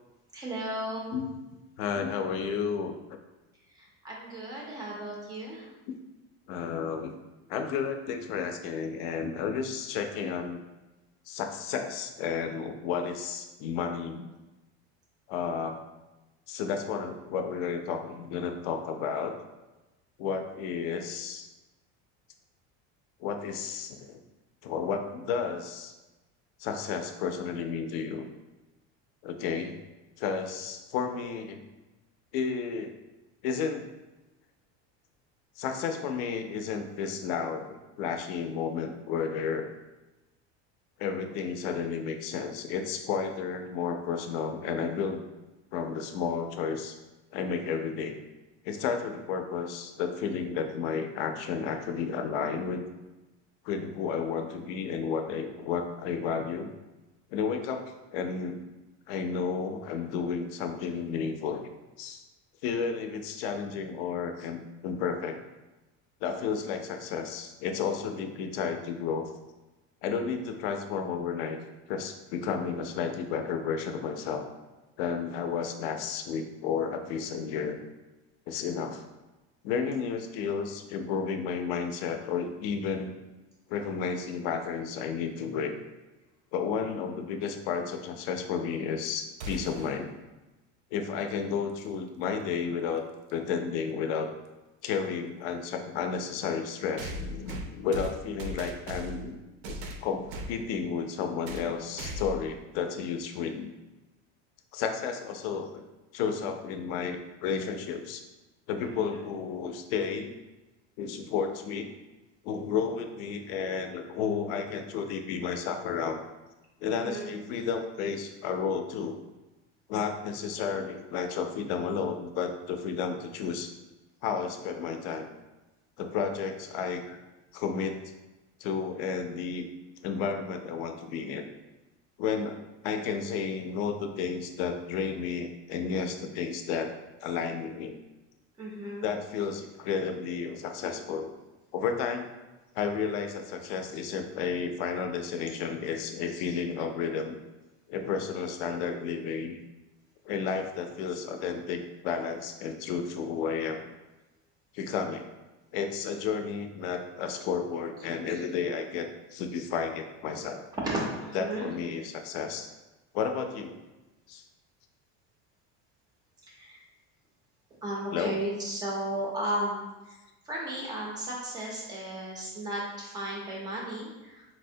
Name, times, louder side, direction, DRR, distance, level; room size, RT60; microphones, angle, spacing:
voice 1, 0.3-1.2 3.8-5.7 108.8-109.2 116.9-117.2 138.6-139.1 160.7-161.7 166.4-166.8 167.8-170.2 170.5-174.4, right 1 dB, 15° right, -2 dB, 0.3 m, -34 dB
voice 2, 1.8-3.2 6.5-7.2 7.5-10.6 11.3-14.3 15.3-15.8 16.5-19.4 20.2-21.5 23.2-24.2 24.6-25.9 26.6-28.3 29.2-29.7 30.2-31.6 32.3-32.9 33.4-33.8 35.6-39.7 41.0-45.3 45.7-47.0 47.3-48.2 48.6-52.9 53.6-56.7 57.3-58.6 59.1-61.6 62.0-62.2 62.6-65.4 66.2-69.3 70.0-71.6 71.9-74.4 75.0-77.8 78.5-79.1 79.6-83.1 83.7-85.7 86.5-90.2 90.9-93.1 93.3-94.3 94.8-99.7 100.0-103.7 104.7-105.8 106.1-108.2 108.7-110.3 111.0-111.9 112.4-116.2 116.8-119.2 119.9-123.7 124.2-125.3 126.0-127.2 127.5-128.0 128.6-129.7 130.0-131.5 132.2-132.6 132.8-136.9 137.2-138.0 139.0-141.4 141.7-142.3 142.7-147.4 147.9-149.6 150.2-153.9 154.7-155.3 155.7-160.6 161.3-162.7 163.1-163.8 164.3-164.4 168.1-168.4, left 6 dB, 70° left, 6 dB, 0.4 m, -32 dB
sound 1, 89.4-90.0 92.1-92.2 93.3-93.4 97.0-99.3 99.6-100.6 101.5-101.7 102.0-102.5, equal, 75° right, 0.5 m, -38 dB
4.2 x 2.1 x 2.6 m, 1.1 s
cardioid pair, 170°, 32 cm